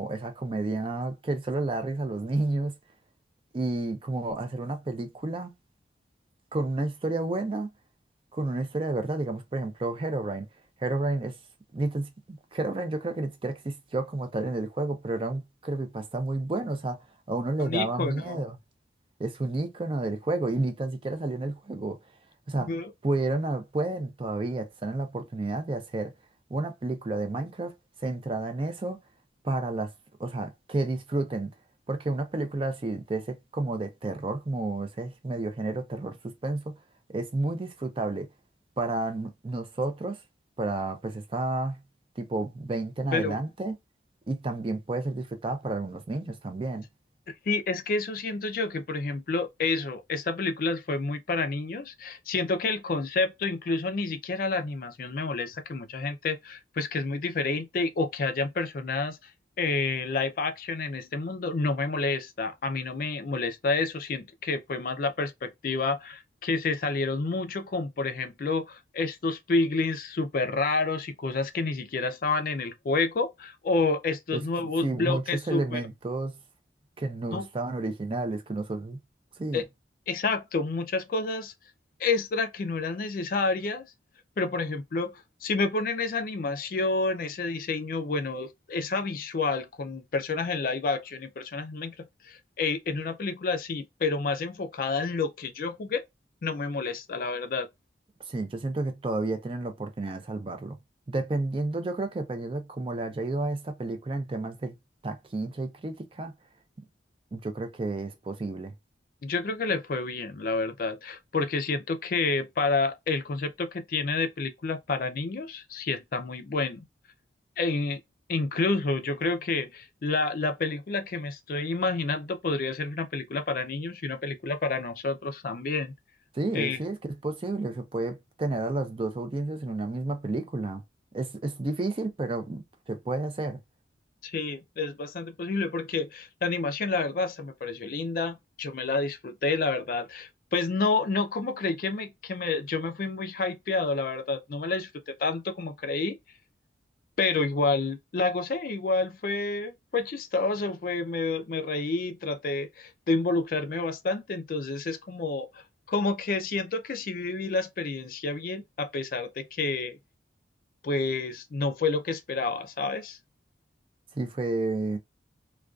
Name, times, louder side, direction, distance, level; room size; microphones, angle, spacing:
voice 1, 0.0-2.8 3.5-5.5 6.5-7.7 8.3-10.5 10.8-11.4 11.7-17.0 17.3-18.6 19.2-22.0 22.5-22.7 23.0-26.1 26.5-27.7 28.0-29.0 29.4-29.9 30.2-31.5 31.9-36.1 36.4-36.7 37.1-38.3 38.8-40.2 40.6-41.8 42.2-43.7 44.3-46.8 74.3-74.4 74.8-76.4 77.0-79.0 79.4-79.6 98.3-100.8 101.1-104.7 105.0-106.3 106.8-106.9 107.3-108.7 126.3-127.0 127.2-130.8 131.1-133.6 164.2-165.0, right 2 dB, 30° right, 0.4 m, -31 dB
voice 2, 17.6-18.4 22.7-22.9 43.1-43.4 47.5-59.2 59.6-75.8 77.3-77.5 79.5-79.6 80.1-81.5 82.0-83.9 84.4-96.0 96.4-97.7 109.2-116.8 117.6-118.0 118.3-125.9 126.5-126.8 134.2-146.2 147.2-160.0 160.8-163.2, left 3 dB, 50° left, 0.4 m, -29 dB
2.4 x 2.2 x 2.3 m
head